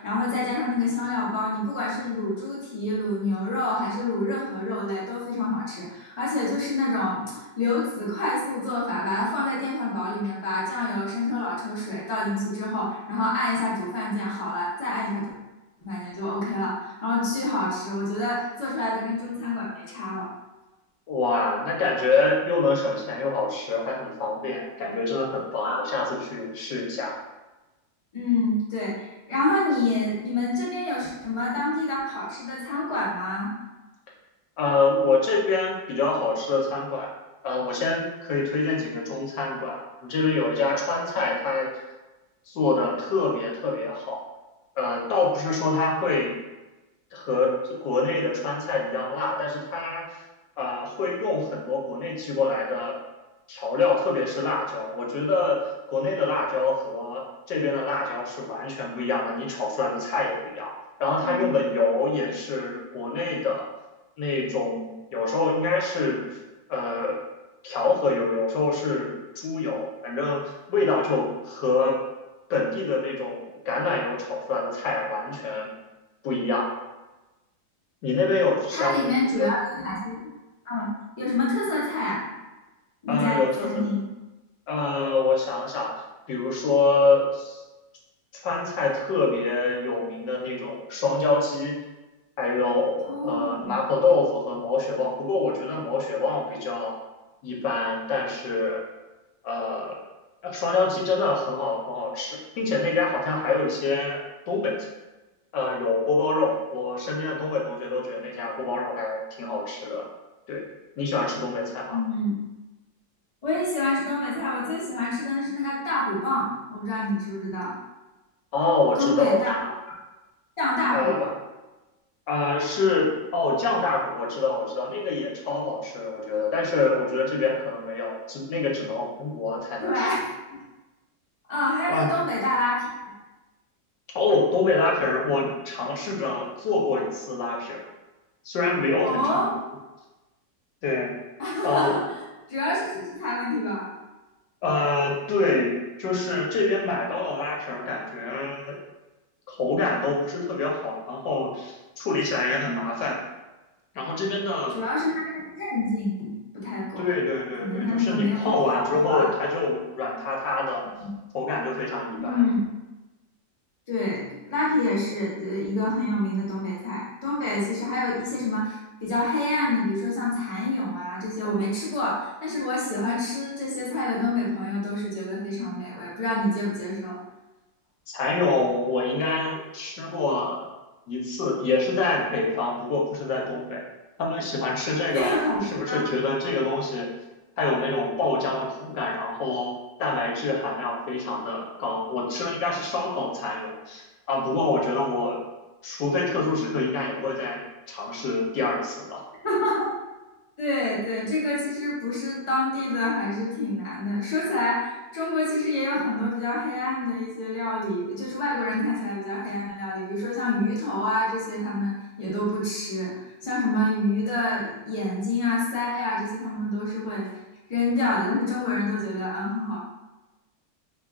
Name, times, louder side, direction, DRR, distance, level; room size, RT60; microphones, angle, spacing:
voice 1, 0.0-15.3 15.8-20.3 25.6-25.8 28.1-33.5 61.2-61.4 78.7-79.6 79.8-80.2 80.6-82.3 83.0-84.0 93.0-93.8 111.9-112.3 113.4-117.8 119.0-119.5 120.6-121.3 129.5-130.3 131.5-133.1 139.0-139.6 141.4-142.1 142.5-143.9 154.7-157.0 157.6-159.3 161.0-161.1 162.2-162.6 163.9-177.2 185.1-186.1 199.4-199.9 200.6-217.3 217.7-219.8, left 2 dB, 35° left, -7 dB, 0.5 m, -27 dB
voice 2, 21.1-27.1 34.6-37.1 37.4-41.8 42.5-44.2 44.8-46.3 47.1-47.5 47.8-50.0 50.6-53.0 53.5-55.6 55.9-57.2 57.5-60.7 61.0-63.6 64.2-66.2 66.7-67.2 67.6-71.9 72.5-75.7 76.2-76.7 78.0-79.5 83.1-83.8 84.7-85.9 86.3-87.6 88.4-91.7 92.4-96.9 97.4-98.8 99.4-100.0 100.4-104.2 104.5-104.7 105.5-110.0 110.5-110.6 111.0-112.0 118.5-119.7 120.9-121.2 122.3-123.1 123.3-130.1 131.9-132.1 134.1-137.9 138.4-139.5 140.8-141.1 141.6-142.0 144.6-145.7 146.0-148.8 149.5-153.1 153.9-154.8 157.0-160.8 161.3-162.4 178.1-180.6 181.1-183.8 184.2-185.4 185.6-187.1 187.6-189.7 190.0-195.4 195.8-197.6 197.9-199.2, left 3 dB, 75° left, -1 dB, 1.3 m, -26 dB
3.2 x 2.2 x 3.5 m, 1.1 s
omnidirectional pair, 2.0 m